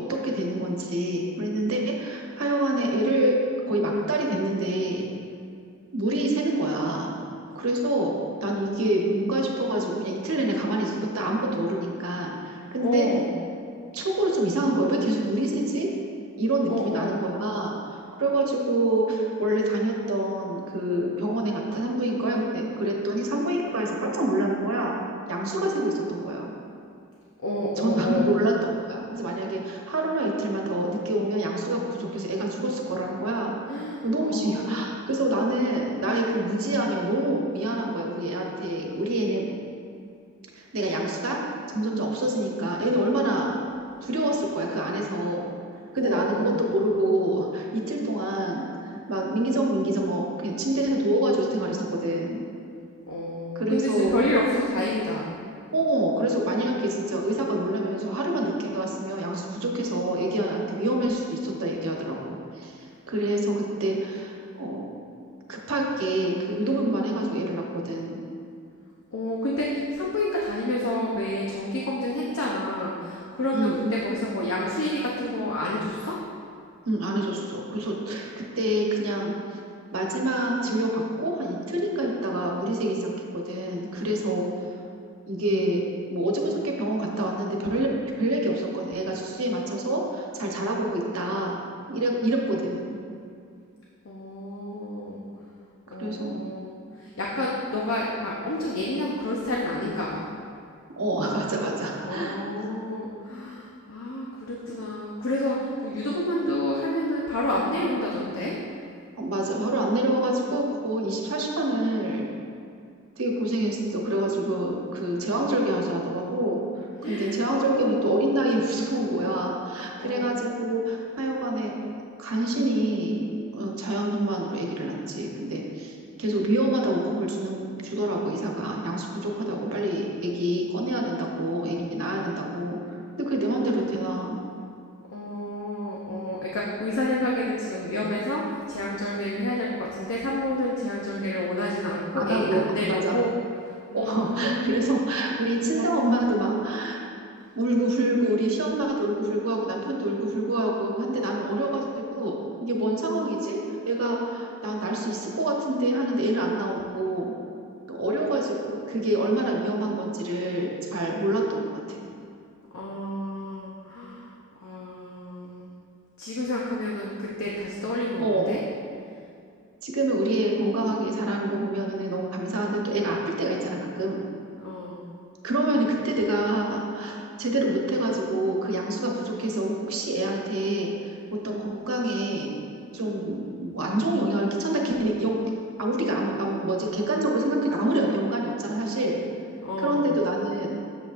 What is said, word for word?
어떻게 되는 건지 그랬는데 하여간에 애를 거의 막 달이 됐는데 물이 새는 거야. 그래서 '난 이게 뭔가?' 싶어 가지고 그냥 이틀 내내 가만히 있었다 아무것도 모르니까. 근데 어. 속으로 좀 이상한 거야. '왜 계속 물이 새지?' 이런 느낌이 나는 어어. 거야. 그래 가지고 원래 다녔던 그 병원에 갔다 산부인과에 근데 그랬더니 산부인과에서 깜짝 놀라는 거야. 양수가 새고 있었던 거야. 전 나는 어어. 몰랐던 거야. 그래서 만약에 하루나 이틀만 더 늦게 오면 양수가 부족해서 애가 죽었을 거라는 거야. 너무 신기해. 어머. 그래서 나는 나의 그 무지함에 너무 미안한 거야 우리 애한테. 우리 애는 내가 양수가 점점점 없어지니까 애는 얼마나 두려웠을 거야 그 안에서. 근데 나는 그것도 어어. 모르고 이틀 동안 막 민기적민기적 그냥 침대에서 누워 가지고 생활했었거든. 어. 근데 진짜 그래서 별일 없어서 다행이다. 어. 그래서 만약에 진짜 의사가 놀라면서 하루만 늦게 왔으면 양수 부족해서 애기한테 위험할 수도 있었다 얘기하더라고. 그래서 그때 어 급하게 그 유도분만 해 가지고 애를 낳았거든. 어 근데 산부인과 다니면서 왜 정기 검진 했잖아. 그러면 음. 그때 거기서 뭐 양수인이 같은 거 안 해줬어? 응 안 해줬어. 그래서 그때 그냥 마지막 진료받고 한 이틀인가 있다가 물이 새기 시작했거든. 그래서 이게 뭐 어저그저께 병원 갔다 왔는데 별 별 얘기 없었거든. "애가 수시에 맞춰서 잘 자라고는 있다." 이랬 이랬거든. 어. 그래서 어. 약간 너가 막 엄청 예민하고 그런 스타일은 아닌가 봐. 어 맞아, 맞아. 어. 아 그랬구나. 그래서 그 유도분만도 하면은 바로 안 내려온다던데? 어 맞아. 바로 안 내려와 가지고 거의 이십사 시간을 되게 고생했었어. 그래 가지고 그 제왕절개 하자 하더라고. 근데 제왕절개는 또 어린 나이에 무서운 거야. 그래 어. 가지고 하여간에 간신히 어 자연분만으로 아기를 낳았지. 근데 계속 위험하다고 겁을 주는 주더라고 의사가. 양수 부족하다고 빨리 아기 꺼내야 된다고 아기 낳아야 된다고. 근데 그게 내 맘대로 되나. 어 어 그러니까 의사 생각에는 지금 위험해서 제왕절개를 해야 될 것 같은데 산모는 제왕절개를 원하진 않고 안 애는 안 하고 맞아. 내려고. 어 그래서 우리 친정엄마도 막 울고불고 우리 시엄마도 울고불고 하고 남편도 울고불고 하고 한데 나는 어려 가지고 '이게 뭔 상황이지? 애가 나 낳을 수 있을 것 같은데.' 하는데 애를 안 낳았고 또 어려 가지고 그게 얼마나 위험한 건지를 잘 몰랐던 것 같아. 아. 아. 지금 생각하면은 그때 다시 떠올리면 어. 어때? 지금은 우리 애 건강하게 자라는 거 보면은 너무 감사한데 또 애가 아플 때가 있잖아 가끔. 어. 그러면은 그때 내가 제대로 못 해 가지고 그 양수가 부족해서 혹시 애한테 어떤 건강에 좀 뭐 안 좋은 영향을 끼쳤나 괜히 영 아 우리가 아 아 뭐지 객관적으로 생각해도 아무런 연관이 없잖아 사실. 어. 그런데도 나는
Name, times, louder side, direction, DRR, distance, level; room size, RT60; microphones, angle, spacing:
voice 1, 0.1-3.4 3.7-5.1 5.9-7.1 7.5-8.1 8.4-13.1 13.9-15.9 16.4-24.9 25.3-26.5 27.8-33.5 34.0-39.5 40.5-41.4 41.7-43.5 44.0-45.5 45.9-52.4 53.5-54.1 55.7-62.7 63.1-64.9 65.5-68.2 73.5-73.8 76.9-78.3 78.5-79.3 79.9-84.4 85.3-85.8 86.1-91.6 91.9-93.0 96.0-96.4 101.0-102.4 109.2-112.3 113.2-121.7 122.2-134.4 142.1-143.2 143.9-147.0 147.5-157.3 157.9-162.0 168.2-168.5 169.8-174.2 175.4-182.5 182.9-185.4 185.8-189.2 189.8-190.7, right 1 dB, 85° right, -1 dB, 1.0 m, -26 dB
voice 2, 12.8-13.3 16.7-17.2 27.4-28.4 33.7-34.9 46.0-46.5 53.1-55.3 69.1-76.2 94.0-95.2 95.9-100.2 102.0-108.6 117.0-117.9 120.0-120.3 135.1-143.3 143.6-145.0 162.7-164.3 164.6-165.7 166.2-168.6 174.6-175.0 189.6-190.1, left 1 dB, 70° left, -3 dB, 0.7 m, -29 dB
8.1 x 7.0 x 2.5 m, 2.4 s
head